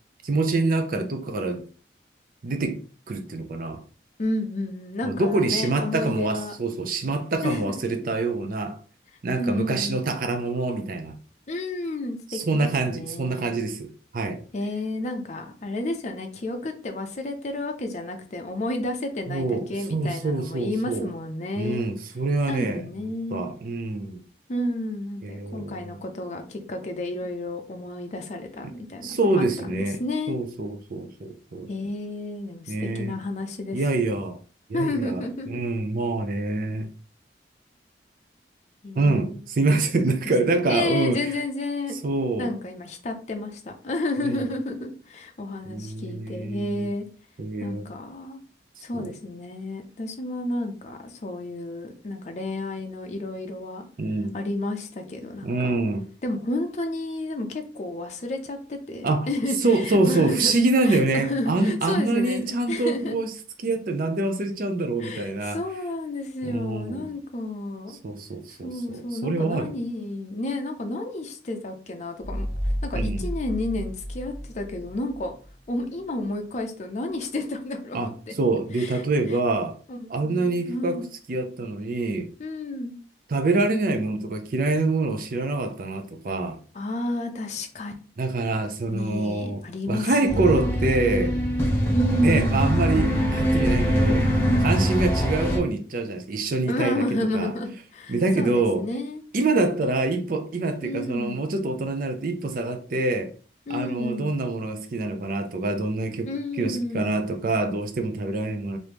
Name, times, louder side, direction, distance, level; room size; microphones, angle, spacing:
voice 1, 0.2-1.6 2.4-2.8 3.1-3.8 5.0-8.8 9.2-11.1 12.3-13.9 14.1-14.4 19.3-21.1 21.6-22.9 23.3-24.2 25.2-26.0 29.0-30.0 30.3-31.7 32.7-33.2 33.7-34.4 34.7-36.9 39.0-41.3 42.0-42.5 44.2-44.4 45.7-46.9 47.4-47.8 48.9-49.1 54.0-54.3 55.4-56.1 59.0-59.3 59.6-63.3 63.6-65.6 66.4-67.1 68.0-69.8 72.9-73.3 77.9-78.1 78.4-79.8 80.1-81.0 81.3-82.3 83.3-86.6 88.2-89.6 89.9-91.4 92.2-94.3 94.6-97.1 97.3-97.5 98.1-98.8 99.3-103.3 103.7-106.3 106.6-108.8, right 2 dB, 50° right, 0.5 m, -25 dB
voice 2, 4.2-6.5 7.4-7.6 7.9-8.0 9.3-10.0 11.5-13.6 14.5-21.8 22.5-23.5 24.5-30.4 31.7-34.1 34.7-35.6 38.8-39.4 40.1-40.2 40.4-42.0 42.4-47.1 47.6-48.4 48.8-53.9 54.3-55.8 56.2-60.5 60.8-63.2 65.0-68.0 68.5-75.3 75.7-78.3 78.7-79.4 79.9-81.1 82.4-82.9 86.7-87.9 88.9-90.7 91.9-92.4 96.7-99.2 100.8-101.4 103.7-104.3 106.2-107.2, left 1 dB, 40° left, 0.5 m, -31 dB
sound 1, 72.2-75.6, equal, 10° right, 1.2 m, -31 dB
sound 2, 90.3-95.6, equal, 15° left, 1.0 m, -22 dB
3.0 x 2.6 x 3.3 m
head